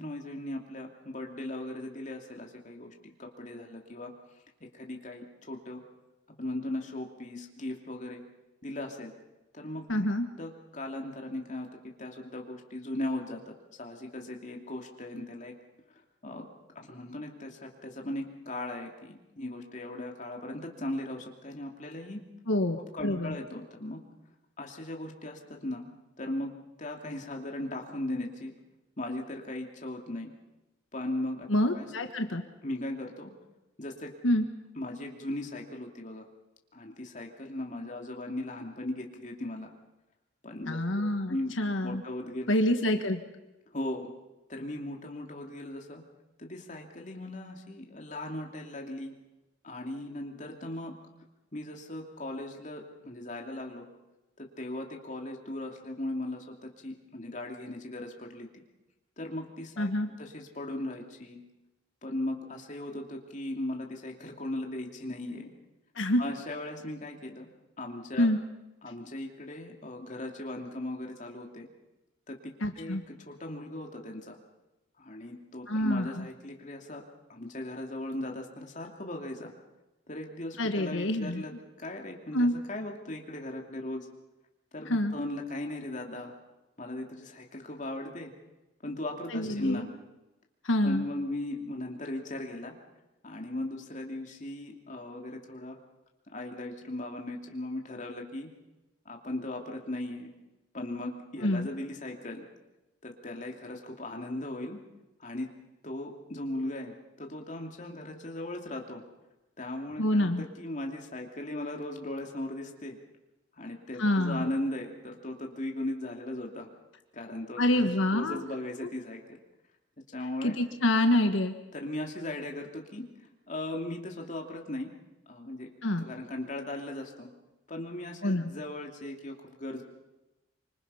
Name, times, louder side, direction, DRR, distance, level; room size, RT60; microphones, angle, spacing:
voice 1, 0.0-2.9 3.2-4.1 4.6-5.8 6.4-8.2 8.6-9.1 9.5-9.8 10.4-11.7 12.0-15.5 16.2-16.5 16.7-22.2 22.9-24.0 24.6-25.8 26.2-26.5 26.8-28.5 29.0-30.3 30.9-31.9 32.6-33.3 33.8-34.1 34.8-36.3 36.7-39.7 40.4-41.5 41.8-42.5 43.7-44.1 44.5-46.0 46.4-49.1 49.6-50.9 51.5-53.8 54.4-58.5 59.2-59.9 60.2-61.4 62.0-65.5 66.2-67.5 67.8-68.3 68.8-71.7 72.3-74.4 75.0-77.0 77.3-79.5 80.1-81.5 81.8-84.1 84.7-86.3 86.8-88.3 88.8-89.9 90.8-92.8 93.2-95.8 96.3-98.5 99.0-100.3 100.7-102.4 103.0-104.8 105.2-105.5 105.8-109.0 109.6-113.0 113.6-116.7 117.1-119.4 120.1-120.6 121.7-123.1 123.5-124.9 125.3-125.7 126.0-127.3 127.7-129.8, left 1 dB, 40° left, 1 dB, 2.8 m, -38 dB
voice 2, 9.9-10.3 22.5-22.8 23.0-23.3 31.5-32.4 34.2-34.4 40.7-42.0 42.5-43.2 59.8-60.1 65.9-66.2 68.2-68.4 72.6-73.0 75.7-76.3 80.6-81.4 82.3-82.5 84.9-85.1 89.3-89.9 90.6-91.1 101.4-101.7 110.0-110.4 114.0-114.5 117.6-118.4 120.4-121.5 125.8-126.0 128.2-128.5, left 1 dB, 85° left, 6 dB, 1.6 m, -27 dB
25.5 x 25.0 x 5.7 m, 1.0 s
head